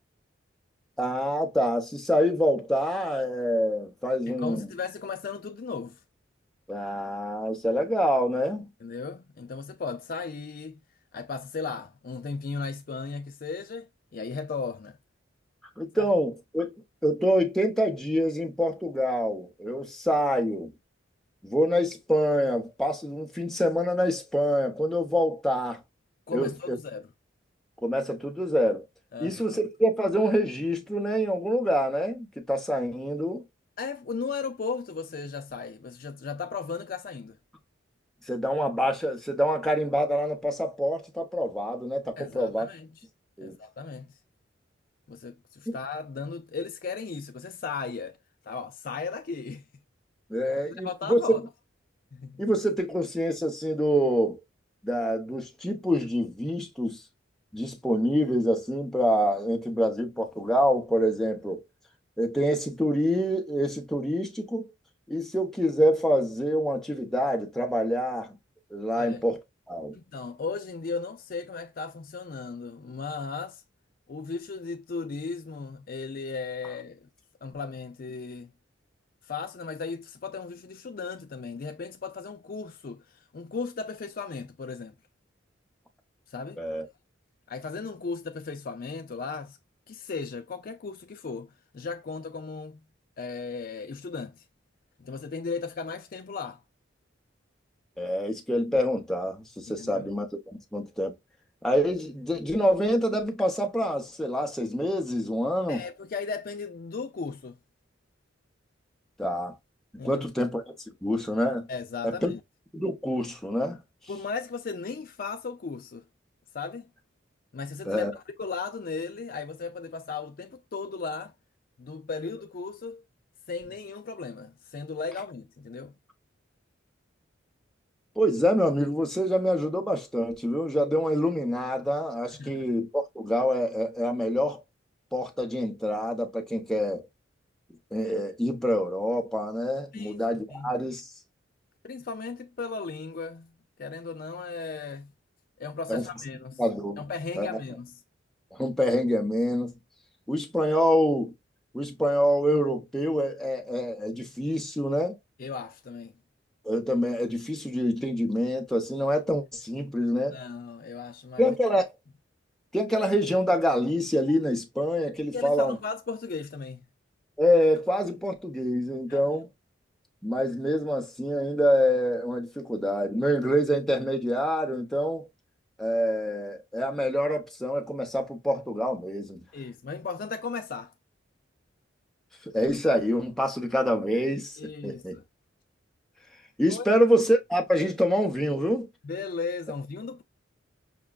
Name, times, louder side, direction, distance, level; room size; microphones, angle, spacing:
voice 1, 1.0-4.7 6.7-8.7 15.8-16.7 17.0-20.7 21.4-25.8 26.3-26.8 27.8-28.8 29.2-33.4 38.3-42.7 43.4-43.6 45.7-45.8 50.3-51.2 52.4-54.4 54.8-57.0 57.5-61.6 62.2-64.7 65.1-68.3 68.7-69.4 69.7-69.9 86.6-86.9 98.0-101.1 101.6-105.8 109.2-109.5 110.0-110.6 111.0-111.7 112.0-112.3 112.7-113.8 117.9-118.1 128.2-134.6 135.1-137.1 137.9-141.1 145.9-146.0 146.6-147.0 147.4-147.6 148.5-149.7 150.3-151.3 151.7-155.2 156.6-160.4 161.4-161.9 162.7-165.8 167.4-169.5 170.2-175.3 175.8-179.4 182.5-185.1 186.6-188.9, equal, ahead, 0.7 m, -26 dB
voice 2, 4.3-6.0 8.8-10.8 11.1-15.0 16.0-16.1 26.3-27.1 29.1-29.6 33.8-37.4 42.2-42.9 43.4-44.1 45.1-48.2 48.5-49.6 50.8-51.4 52.1-52.4 68.9-69.2 69.9-73.6 74.1-77.1 77.4-78.5 79.2-84.9 86.3-86.6 87.5-89.6 89.9-92.8 93.2-94.4 95.0-96.6 99.7-100.1 105.7-107.6 110.0-110.2 111.7-112.4 114.1-116.0 116.5-116.9 117.5-118.1 118.4-121.3 121.8-123.0 123.5-125.9 132.3-132.7 139.9-140.2 140.5-140.7 141.8-143.5 143.8-145.1 145.6-146.6 147.0-148.0 155.4-156.1 160.3-161.6 165.3-166.9 169.1-169.4 179.5-180.9 184.6-185.2 186.7-186.9 189.0-190.2, left 4 dB, 45° left, 0.4 m, -36 dB
5.9 x 2.2 x 2.3 m
head